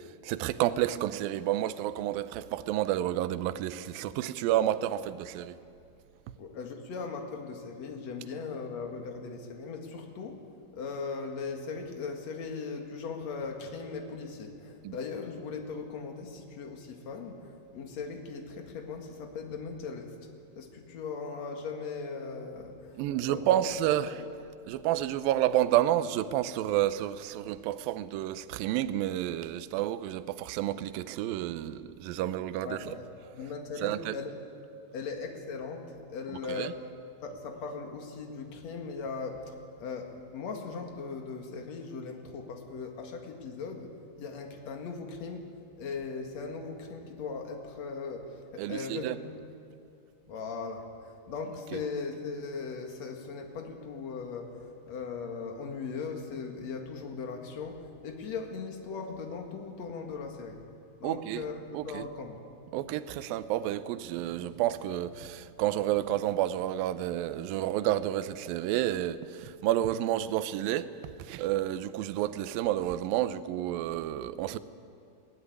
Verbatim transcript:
c'est très complexe comme série. Bon, moi, je te recommanderais très fortement d'aller regarder Blacklist, surtout si tu es amateur en fait de séries. Je suis amateur de séries, j'aime bien euh, regarder les séries, mais surtout euh, les séries, euh, séries du genre euh, crime et policier. D'ailleurs, je voulais te recommander, si tu es aussi fan, une série qui est très très bonne, ça s'appelle The Mentalist. Est-ce que tu en as jamais... Euh... Je pense... Euh... Je pense que j'ai dû voir la bande-annonce, je pense sur, euh, sur, sur une plateforme de streaming, mais je t'avoue que j'ai pas forcément cliqué dessus, euh, j'ai jamais regardé ça. C'est intéressant. Elle, elle est excellente, elle, okay. euh, ça, ça parle aussi du crime. Il y a, euh, moi, ce genre de, de série, je l'aime trop parce qu'à chaque épisode, il y a un, un nouveau crime et c'est un nouveau crime qui doit être euh, élucidé. Voilà. Donc okay. c'est, c'est, ce n'est pas du tout euh, euh, ennuyeux, il y a toujours de l'action. Et puis il y a une histoire dedans tout au long de la série. Donc, ok, euh, ok. Ok, très sympa. Bah écoute, je, je pense que quand j'aurai l'occasion, bah, je, je regarderai cette série. Et malheureusement, je dois filer. Euh, du coup, je dois te laisser malheureusement. Du coup, euh, on se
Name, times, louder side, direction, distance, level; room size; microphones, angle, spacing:
voice 1, 0.2-5.6 14.8-14.9 23.0-24.1 24.7-32.8 33.8-34.2 36.5-36.7 48.6-49.2 61.0-61.4 61.7-62.0 62.7-70.9 71.2-74.6, right 13 dB, 80° right, 2.2 m, -30 dB
voice 2, 6.4-20.2 20.6-23.5 24.1-24.3 32.6-34.3 34.9-36.8 37.2-49.1 50.3-60.6 61.0-62.4, left 4 dB, 50° left, 2.6 m, -39 dB
22.0 x 15.5 x 9.7 m
omnidirectional pair, 4.7 m